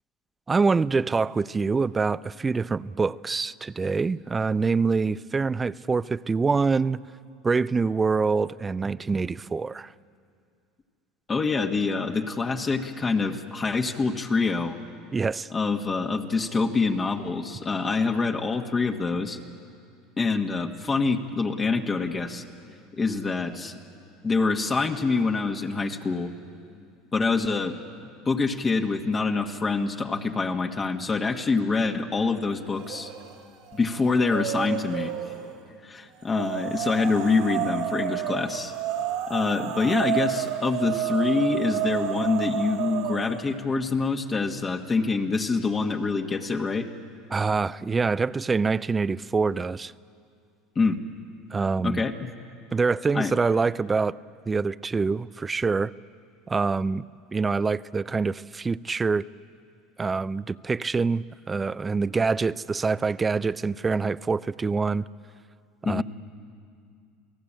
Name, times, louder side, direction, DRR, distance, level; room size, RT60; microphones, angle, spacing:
voice 1, 0.5-7.0 7.4-9.9 15.1-15.5 47.3-49.9 51.5-52.0 52.7-54.2 54.5-55.9 56.5-57.1 57.3-59.2 60.0-65.1 65.9-66.0, right 4 dB, 20° right, 18 dB, 0.5 m, -25 dB
voice 2, 11.3-14.8 15.5-19.4 20.2-22.4 22.9-23.8 24.2-26.3 27.1-33.1 33.7-35.1 35.8-38.7 39.3-46.9 50.8-51.0 51.8-52.3 53.1-53.3 65.8-66.0, left 4 dB, 25° left, 3 dB, 1.8 m, -26 dB
sound 1, 32.7-33.3 33.7-35.5 36.3-43.4, right 11 dB, 75° right, 3.0 m, -30 dB
28.5 x 18.0 x 8.9 m, 2.3 s
hypercardioid pair, 85°, 0 cm